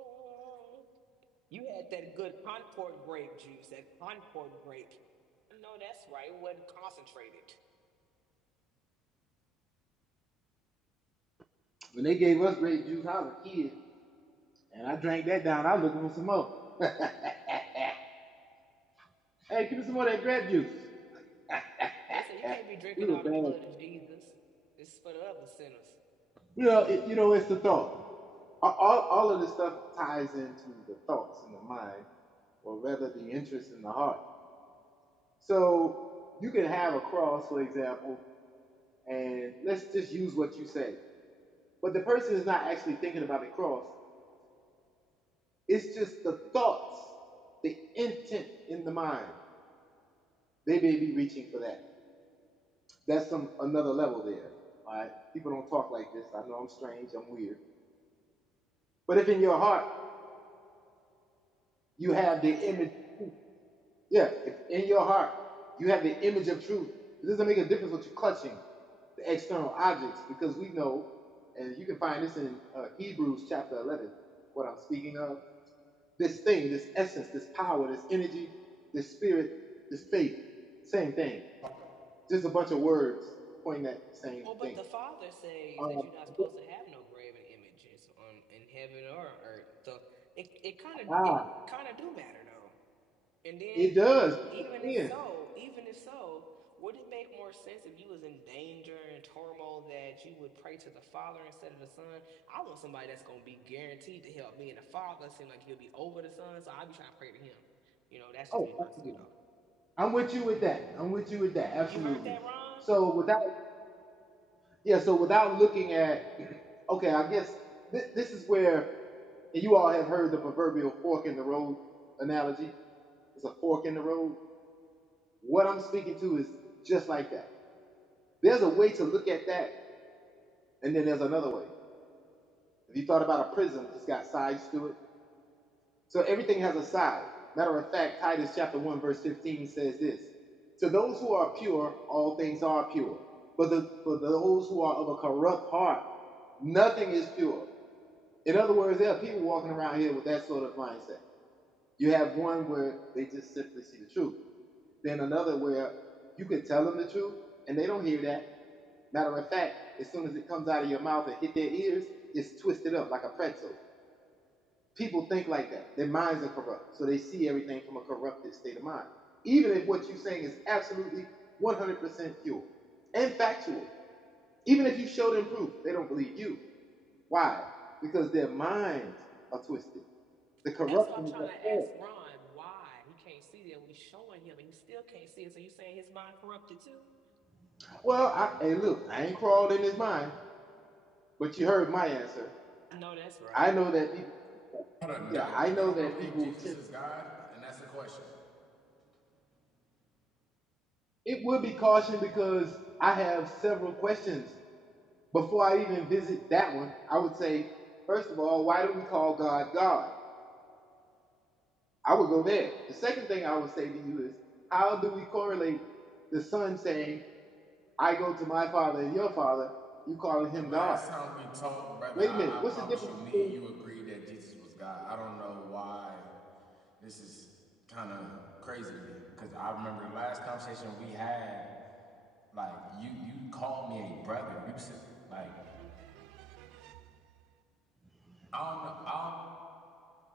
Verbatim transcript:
You had that good Concord grape juice, that Concord grape. No, that's right. It wasn't concentrated. When they gave us grape juice, I was a kid. And I drank that down. I was looking for some more. Hey, give me some more of that grape juice. Listen, you can't be drinking all the blood of Jesus. It's for the other sinners. You know, it, you know, it's the thought. All, all of this stuff ties into the thoughts in the mind, or rather the interest in the heart. So you can have a cross, for example, and let's just use what you say. But the person is not actually thinking about the cross. It's just the thoughts, the intent in the mind. They may be reaching for that. That's some another level there. All right? People don't talk like this. I know I'm strange. I'm weird. But if in your heart you have the image, yeah, if in your heart you have the image of truth, it doesn't make a difference what you're clutching, the external objects, because we know, and you can find this in uh, Hebrews chapter eleven, what I'm speaking of, this thing, this essence, this power, this energy, this spirit, this faith, same thing. Just a bunch of words pointing that same well, thing. Well, but the Father says um, that you're not supposed to have no graven images on in heaven or on earth. So it it kind of ah, it kind of do matter though. And then it does. Even yeah. if so, even if so, would it make more sense if you was in danger and turmoil that you would pray to the Father instead of the Son? I want somebody that's gonna be guaranteed to help me, and the Father seems like he'll be over the Son, so I'll be trying to pray to him. You know, that's just oh, me personally, you know. I'm with you with that. I'm with you with that. Absolutely. You heard that, Ron? So without, yeah. So without looking at, okay, I guess this, this is where, and you all have heard the proverbial fork in the road analogy. It's a fork in the road. What I'm speaking to is just like that. There's a way to look at that, and then there's another way. If you thought about a prism, it's got sides to it. So everything has a side. Matter of fact, Titus chapter one, verse fifteen says this: to those who are pure, all things are pure. But the, for those who are of a corrupt heart, nothing is pure. In other words, there are people walking around here with that sort of mindset. You have one where they just simply see the truth. Then another where you could tell them the truth, and they don't hear that. Matter of fact, as soon as it comes out of your mouth and hit their ears, it's twisted up like a pretzel. People think like that. Their minds are corrupt, so they see everything from a corrupted state of mind. Even if what you're saying is absolutely one hundred percent pure and factual. Even if you show them proof, they don't believe you. Why? Because their minds are twisted. The corruption. That's what I'm trying to ask Ron. Why? He can't see that. We're showing him, and he still can't see it. So you're saying his mind corrupted too? Well, I, hey, look, I ain't crawled in his mind, but you heard my answer. I know that's right. I know that people. Yeah, I know that people. Jesus is God, and that's the question. It would be caution because I have several questions. Before I even visit that one, I would say, first of all, why do we call God God? I would go there. The second thing I would say to you is, how do we correlate the Son saying, I go to my Father and your Father, you calling him God? Last time we talked, brother, wait a minute, I, what's I the difference? You, me, you agreed that Jesus was God. I don't know why this is kind of crazy to me, because I remember the last conversation we had, like, you you called me a brother. You said, like, I don't know, I don't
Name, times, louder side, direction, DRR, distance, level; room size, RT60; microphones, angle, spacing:
voice 1, 0.0-0.8 1.5-4.9 5.5-7.6 22.1-24.3 24.8-26.0 62.4-62.7 84.4-91.4 91.7-92.7 93.4-93.9 94.5-96.4 96.8-107.6 108.1-109.3 111.9-112.9 180.9-187.1 192.9-193.7 235.3-237.5, right 12 dB, 70° right, 9 dB, 1.1 m, -46 dB
voice 2, 11.8-13.8 14.7-16.5 16.8-18.1 19.4-20.9 21.5-22.6 23.0-23.5 26.6-28.0 28.6-32.0 32.6-34.2 35.4-36.0 36.4-38.2 39.1-41.0 41.8-43.9 45.7-47.1 47.6-49.3 50.7-51.8 53.1-54.5 54.9-57.6 59.1-59.9 62.0-62.9 63.2-63.3 64.1-65.4 65.8-66.9 67.2-68.6 69.2-71.1 71.6-74.1 74.6-75.4 76.2-78.5 78.9-79.5 79.9-80.4 80.9-81.4 82.3-83.3 83.6-84.7 85.8-86.1 86.4-86.5 91.1-91.4 93.8-94.4 94.8-95.1 108.5-108.7 109.0-109.2 110.0-112.2 112.9-113.5 114.8-116.6 116.9-117.6 117.9-118.9 119.5-121.8 122.2-122.7 123.4-124.4 125.4-126.5 126.8-127.5 128.4-129.8 130.8-131.7 132.9-134.9 136.1-137.3 137.6-140.2 140.8-143.2 143.6-146.1 146.6-147.7 148.5-151.2 152.0-154.4 155.0-156.0 156.4-157.3 157.7-158.5 159.1-162.1 162.3-163.8 165.0-169.1 169.4-171.3 171.6-172.7 173.1-173.9 174.7-176.6 177.3-177.7 178.0-179.1 179.5-180.0 180.6-181.9 187.8-190.4 191.4-192.5 193.5-194.3 194.7-194.9 195.3-196.7 201.3-204.6 205.3-207.7 208.1-210.2 212.0-214.3 214.7-215.9 216.3-217.2 218.0-219.7 220.1-221.0 222.2-223.5, right 2 dB, 10° right, 10 dB, 0.6 m, -30 dB
voice 3, 195.0-198.3 220.5-226.3 227.0-227.5 227.9-231.7 232.5-235.0 235.3-235.5 238.5-239.3, right 2 dB, 5° left, -1 dB, 6.7 m, -41 dB
24.5 x 21.0 x 6.6 m, 2.7 s
supercardioid pair, 110°, 0 cm